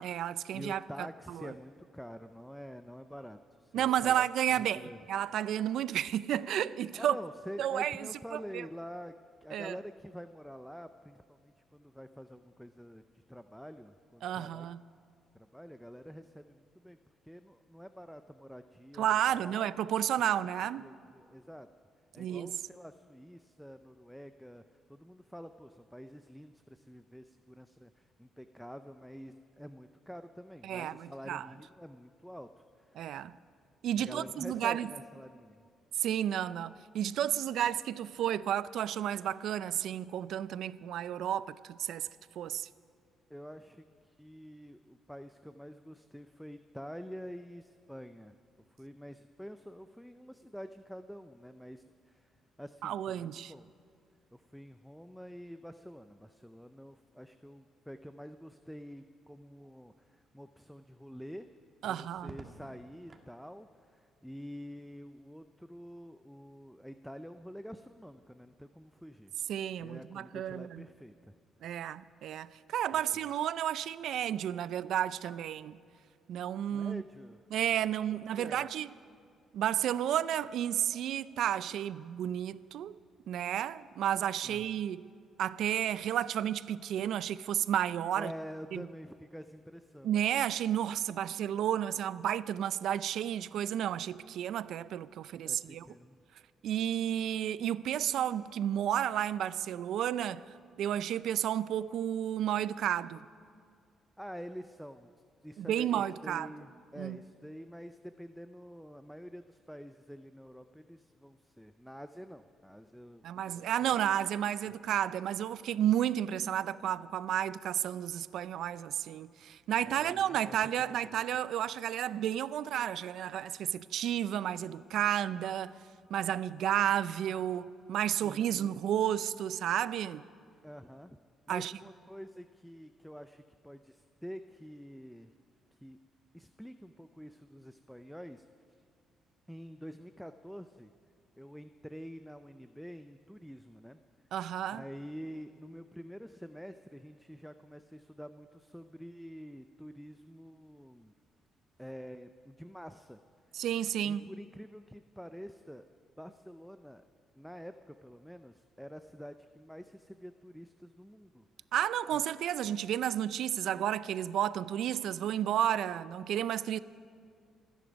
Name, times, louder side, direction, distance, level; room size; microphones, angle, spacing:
voice 1, 0.0-1.5 3.7-7.1 7.6-8.7 9.5-9.8 14.2-14.8 19.0-20.9 22.2-22.5 30.6-31.5 33.0-33.4 33.8-34.9 36.0-42.1 42.4-42.7 52.8-53.5 61.8-62.3 69.5-70.8 71.6-75.8 76.3-77.0 77.5-78.9 79.5-83.0 83.3-85.1 85.4-88.3 88.7-88.9 90.0-95.9 96.6-100.4 100.8-103.2 105.6-106.5 107.0-107.2 113.2-125.7 126.1-130.2 131.5-131.7 144.3-144.8 153.5-154.3 161.7-166.8, right 10 dB, 75° right, 0.4 m, -32 dB
voice 2, 0.5-4.2 4.6-5.0 6.9-9.1 9.4-14.7 15.3-17.0 17.2-19.5 20.8-21.7 22.1-24.6 24.9-33.1 34.0-35.6 43.3-48.4 48.8-52.3 52.6-53.7 54.3-61.5 61.8-69.3 69.8-71.4 72.9-73.0 76.7-77.4 78.3-78.7 84.4-84.8 88.2-90.1 95.4-96.2 104.2-105.1 105.4-113.9 114.7-114.8 119.8-120.6 120.9-121.2 128.2-128.8 130.6-131.2 131.5-135.3 135.8-136.0 136.3-138.4 139.5-140.9 141.4-144.0 144.7-151.1 151.8-153.2 154.0-155.8 156.2-157.0 157.4-161.4 162.1-162.2, equal, ahead, 0.5 m, -47 dB
Crackle, 62.2-63.3 64.9-65.5, right 3 dB, 35° right, 1.6 m, -51 dB
27.0 x 10.0 x 5.2 m
cardioid pair, 90°, 0 cm